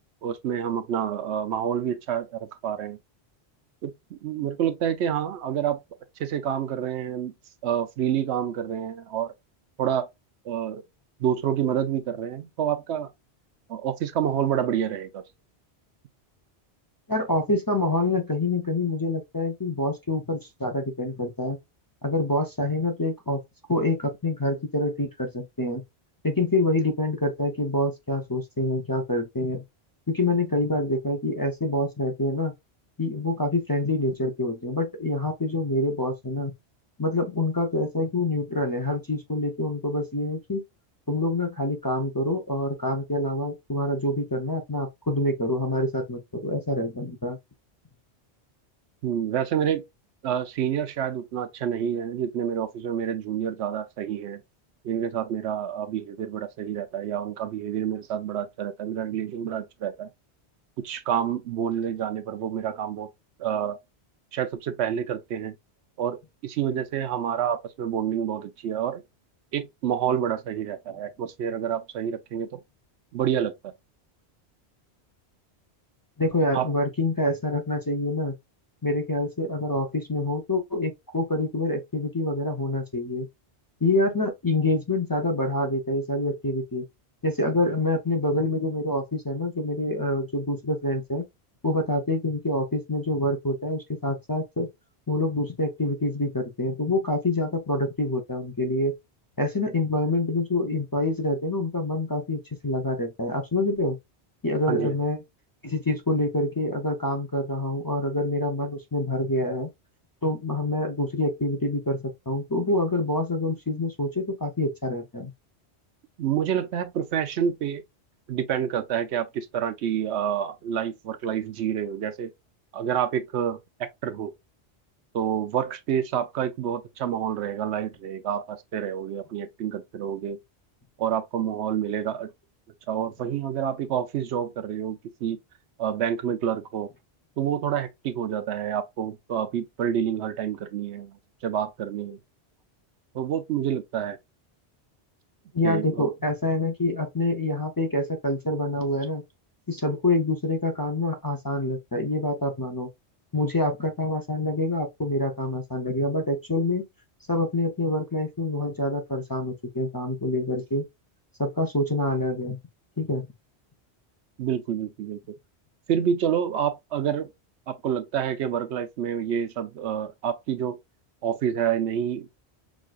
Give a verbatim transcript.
उसमें हम अपना अ, माहौल भी अच्छा रख पा रहे हैं। तो मेरे को लगता है कि हाँ, अगर आप अच्छे से काम कर रहे हैं, फ्रीली काम कर रहे हैं और थोड़ा अ, दूसरों की मदद भी कर रहे हैं, तो आपका ऑफिस का माहौल बड़ा बढ़िया रहेगा। यार ऑफिस का माहौल में कहीं ना कहीं मुझे लगता है कि बॉस के ऊपर ज्यादा डिपेंड करता है। अगर बॉस चाहे ना तो एक ऑफिस को एक अपने घर की तरह ट्रीट कर सकते हैं। लेकिन फिर वही डिपेंड करता है कि बॉस क्या सोचते हैं, क्या करते हैं। क्योंकि मैंने कई बार देखा है कि ऐसे बॉस रहते हैं ना कि वो काफी फ्रेंडली नेचर के होते हैं, बट यहाँ पे जो मेरे बॉस है ना, मतलब उनका तो ऐसा है कि वो न्यूट्रल है हर चीज को लेके। उनको बस ये है कि तुम लोग ना खाली काम करो, और काम के अलावा तुम्हारा जो भी करना है अपना आप खुद में करो, हमारे साथ मत करो, ऐसा रहता है उनका। हम्म, वैसे मेरे सीनियर शायद उतना अच्छा नहीं है जितने मेरे ऑफिस में मेरे जूनियर ज़्यादा सही हैं, जिनके साथ मेरा बिहेवियर बड़ा सही रहता है, या उनका बिहेवियर मेरे साथ बड़ा अच्छा रहता है, मेरा रिलेशन बड़ा अच्छा रहता है। कुछ काम बोलने जाने पर वो मेरा काम बहुत अ, शायद सबसे पहले करते हैं, और इसी वजह से हमारा आपस में बॉन्डिंग बहुत अच्छी है, और एक माहौल बड़ा सही रहता है। एटमोसफेयर अगर आप सही रखेंगे तो बढ़िया लगता है। देखो यार, आप वर्किंग का ऐसा रखना चाहिए ना। मेरे ख्याल से अगर ऑफिस में हो तो एक को करिकुलर एक्टिविटी वगैरह होना चाहिए। ये यार ना इंगेजमेंट ज्यादा बढ़ा देता है ये सारी एक्टिविटी। जैसे अगर मैं अपने बगल में जो मेरे ऑफिस है ना, जो मेरे अ, जो दूसरे फ्रेंड्स हैं, वो बताते हैं कि उनके ऑफिस में जो वर्क होता है उसके साथ साथ वो लोग दूसरे एक्टिविटीज भी करते हैं, तो वो काफी ज्यादा प्रोडक्टिव होता है उनके लिए। ऐसे ना एम्प्लॉयमेंट में जो एम्प्लॉयज रहते हैं ना, उनका मन काफी अच्छे से लगा रहता है। आप समझ रहे हो कि हाँ जी। अगर मैं किसी चीज को लेकर के अगर काम कर रहा हूँ और अगर मेरा मन उसमें भर गया है, तो हम- मैं दूसरी एक्टिविटी भी कर सकता हूँ। तो वो अगर बॉस अगर उस चीज में सोचे तो काफी अच्छा रहता है। मुझे लगता है प्रोफेशन पे डिपेंड करता है कि आप किस तरह की लाइफ वर्क लाइफ जी रहे हो। जैसे अगर आप एक एक्टर हो तो वर्क स्पेस आपका एक बहुत अच्छा माहौल रहेगा, लाइट रहेगा, आप हंसते रहोगे, अपनी एक्टिंग करते रहोगे, और आपको माहौल मिलेगा अच्छा। और वहीं अगर आप एक ऑफिस जॉब कर रहे हो, किसी बैंक में क्लर्क हो, तो वो थोड़ा हेक्टिक हो जाता है, आपको पीपल डीलिंग हर टाइम करनी है, सबसे बात करनी है। तो वो मुझे लगता है कि यार देखो, ऐसा है ना कि अपने यहाँ पे एक ऐसा कल्चर बना हुआ है ना कि सबको एक दूसरे का काम ना आसान लगता है। ये बात आप मानो, मुझे आपका काम आसान लगेगा, आपको मेरा काम आसान लगेगा, बट एक्चुअल में सब अपने अपने वर्क लाइफ में बहुत ज्यादा परेशान हो चुके हैं काम को लेकर के। सबका सोचना अलग है। ठीक है। बिल्कुल बिल्कुल बिल्कुल। फिर भी चलो, आप अगर आपको लगता है कि वर्क लाइफ में ये सब अ, आपकी जो ऑफिस है नहीं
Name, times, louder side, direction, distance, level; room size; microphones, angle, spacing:
voice 1, 0.2-3.0 3.8-5.8 6.2-7.3 7.6-9.3 9.8-10.1 10.4-10.8 11.2-13.1 13.7-15.2 49.0-49.8 50.2-54.4 54.8-60.1 60.8-63.1 63.4-63.8 64.3-65.6 66.0-69.0 69.5-72.6 73.1-73.5 76.5-76.7 104.7-105.0 116.2-117.8 118.3-122.3 122.7-124.3 125.1-130.4 131.0-132.3 132.9-135.4 135.8-136.9 137.4-141.2 141.4-142.2 143.1-144.2 145.6-146.1 164.4-165.2 165.9-167.3 167.7-170.8 171.2-172.3, right 9 dB, 85° right, 0.9 m, -28 dB
voice 2, 17.1-21.6 22.0-23.4 23.7-25.8 26.2-29.6 30.1-32.5 33.0-36.5 37.0-40.6 41.1-47.4 76.2-78.3 78.8-83.3 83.8-86.8 87.2-91.3 91.6-94.7 95.1-98.9 99.4-104.0 104.4-105.2 105.6-109.7 110.2-115.3 145.5-149.2 149.7-152.9 153.3-156.9 157.3-160.8 161.4-162.6 163.0-163.3, left 1 dB, 25° left, 0.5 m, -26 dB
6.1 x 2.5 x 2.3 m
omnidirectional pair, 1.1 m